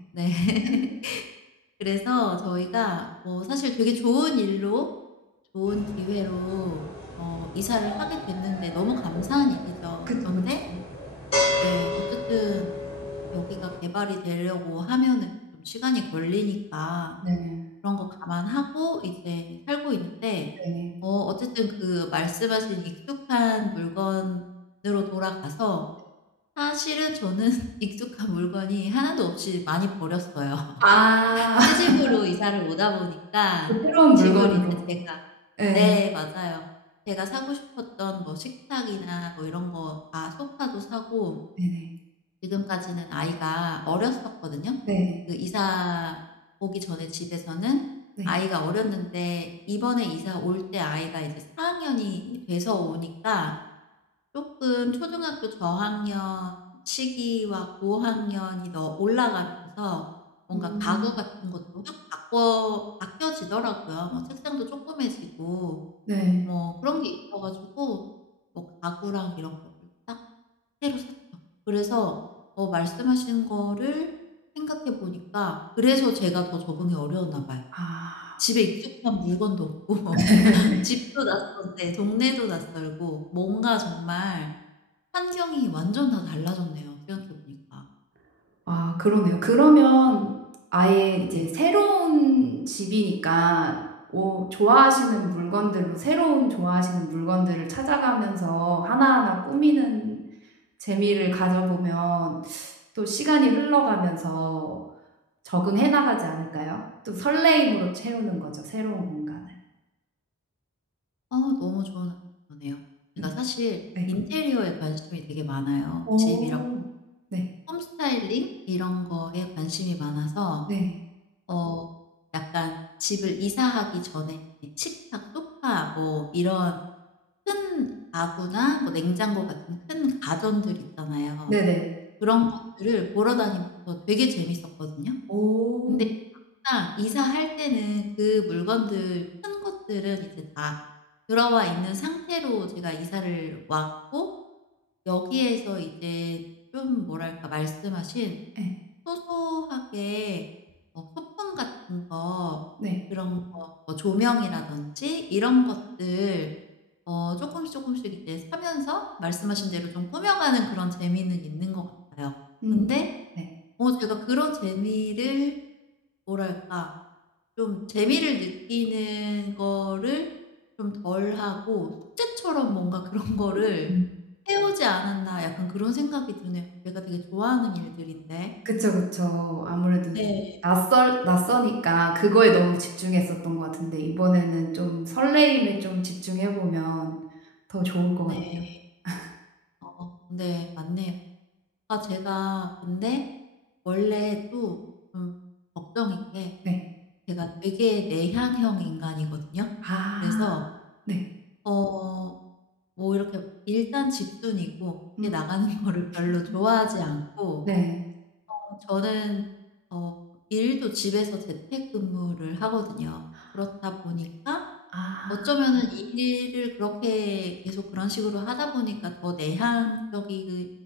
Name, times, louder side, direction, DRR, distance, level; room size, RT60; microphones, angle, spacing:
voice 1, 0.1-1.2 1.8-4.9 5.5-6.8 7.2-10.6 11.6-12.0 12.3-12.7 13.3-17.2 17.8-20.5 21.0-22.9 23.3-24.4 24.8-25.9 26.6-30.8 31.4-33.7 34.2-34.6 34.9-35.2 35.7-36.6 37.1-37.6 38.0-40.3 40.6-41.4 42.4-44.2 44.4-44.8 45.3-46.2 46.6-47.8 48.3-51.3 51.6-53.5 54.3-56.5 56.9-60.0 60.5-61.8 62.3-62.8 63.2-65.8 66.5-68.0 68.8-69.6 70.8-71.0 71.7-72.1 72.6-74.1 74.6-77.6 78.4-80.2 80.5-84.5 85.1-87.8 91.3-91.4 111.3-112.1 112.5-112.8 113.2-113.8 114.1-116.6 117.7-120.6 121.5-121.9 122.3-124.4 124.8-125.2 125.6-126.8 127.5-131.5 132.2-132.5 132.8-135.2 135.9-136.0 136.6-140.3 140.6-140.7 141.3-143.9 144.1-144.3 145.1-146.4 146.7-148.4 149.1-150.4 151.0-151.1 151.4-152.6 153.1-153.7 154.0-156.5 157.1-161.9 162.2-162.3 162.7-163.1 163.8-165.5 166.3-166.9 167.6-170.3 170.8-171.9 172.2-173.9 174.5-178.5 180.1-180.6 188.2-188.8 189.8-191.2 191.9-193.2 193.9-194.8 195.1-195.3 195.9-196.5 197.3-199.7 200.2-200.6 201.7-202.3 203.0-203.4 203.7-205.0 205.2-207.6 208.5-209.4 209.9-210.2 210.5-211.4 211.7-213.2 213.5-214.6 215.3-220.7, left 4 dB, 70° left, 7 dB, 0.4 m, -27 dB
sound 1, 5.7-13.8, left 2 dB, 25° left, 1.2 m, -32 dB
voice 2, 10.1-10.8 17.2-17.6 20.6-20.9 30.8-32.1 33.8-34.8 35.6-36.0 41.6-41.9 44.9-45.2 48.2-48.3 60.5-61.1 66.1-66.5 77.7-78.4 80.1-80.8 88.7-90.3 90.7-93.8 94.1-100.2 100.8-104.8 105.5-109.4 113.2-113.3 114.0-114.1 116.1-116.8 117.3-117.5 120.7-121.0 131.5-131.9 135.3-136.0 148.6-148.7 152.8-153.0 162.6-162.9 173.5-173.6 173.9-174.0 178.7-180.2 180.6-187.1 187.7-188.4 189.0-189.3 196.6-196.8 199.8-200.5 201.1-201.2 205.2-205.3 207.6-208.0 214.9-215.4, right 1 dB, 50° right, 3 dB, 0.6 m, -22 dB
4.5 x 2.7 x 4.2 m, 0.99 s
head